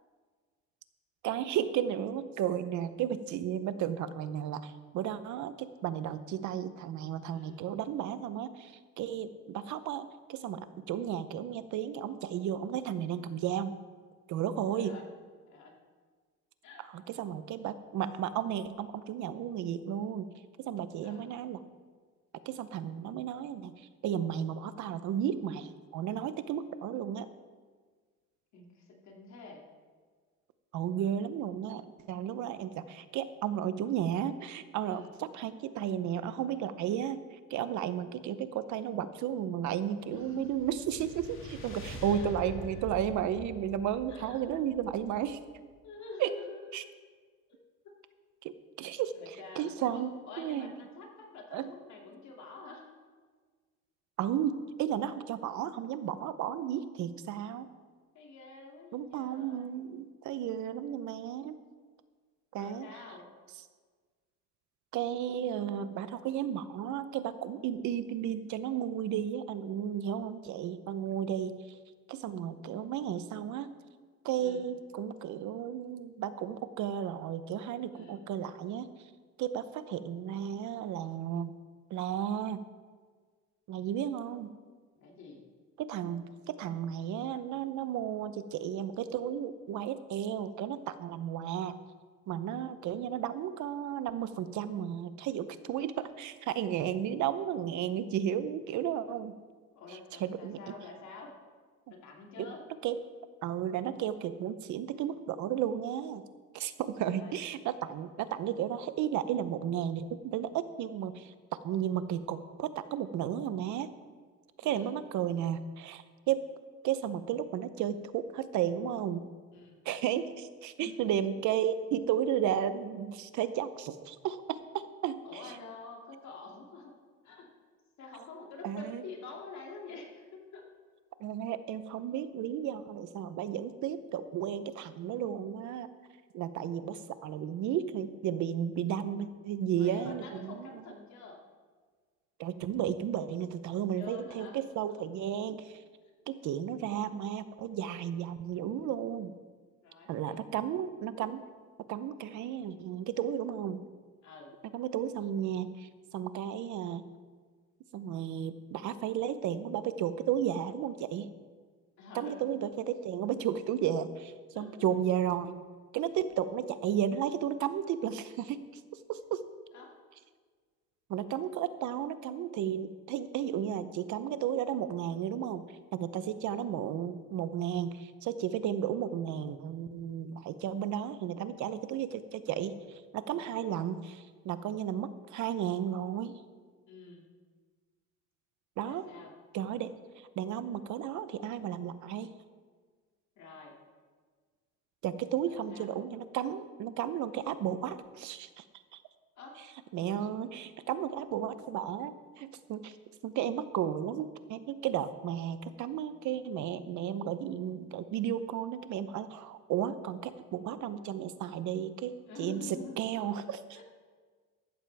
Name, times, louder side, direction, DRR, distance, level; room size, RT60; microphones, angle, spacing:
voice 1, 1.2-13.8 14.3-15.0 16.9-20.3 20.6-21.6 22.4-27.3 30.7-45.4 46.2-46.3 46.7-46.8 48.4-50.8 51.5-51.7 54.2-57.7 58.9-61.6 62.5-62.9 64.9-71.8 72.1-73.7 74.2-78.9 79.4-81.6 81.9-82.7 83.7-84.5 85.8-91.8 92.3-99.3 99.9-100.7 102.4-102.5 102.8-103.0 103.4-106.2 106.5-111.3 111.6-113.9 114.6-116.4 116.8-119.3 119.8-125.2 125.5-125.6 128.6-129.0 131.2-135.9 136.3-140.7 142.4-145.8 146.3-149.3 150.1-151.4 151.9-153.8 154.7-157.0 157.9-161.3 162.1-165.6 165.9-168.8 169.1-169.4 171.1-175.6 175.9-186.4 188.8-189.1 189.5-192.3 195.0-198.6 198.9-199.0 199.9-203.0 203.2-213.8, right 10 dB, 70° right, 13 dB, 0.8 m, -34 dB
voice 2, 7.3-7.7 14.7-15.1 15.5-15.8 16.6-16.9 21.0-21.3 28.5-29.6 34.8-35.1 40.1-40.5 42.0-42.3 44.1-44.4 45.8-46.6 47.5-47.6 49.2-52.9 58.1-60.0 62.6-63.3 74.4-74.6 77.9-78.2 85.0-85.4 99.7-101.4 101.9-102.7 107.0-107.4 114.6-114.9 119.5-119.8 120.8-121.0 125.2-127.0 127.2-127.5 128.0-130.6 139.8-141.4 144.0-144.6 149.8-150.4 154.2-154.5 162.0-162.6 164.5-164.9 169.7-170.0 183.2-183.5 186.8-187.3 188.8-189.3 193.4-193.8 195.5-195.9 199.4-199.6 212.2-213.0 213.7-213.8, left 3 dB, 65° left, 0 dB, 2.6 m, -47 dB
sound 1, 40.0-45.5, equal, 45° left, 2.5 m, -45 dB
14.0 x 12.5 x 3.5 m, 1.5 s
cardioid pair, 135°, 30 cm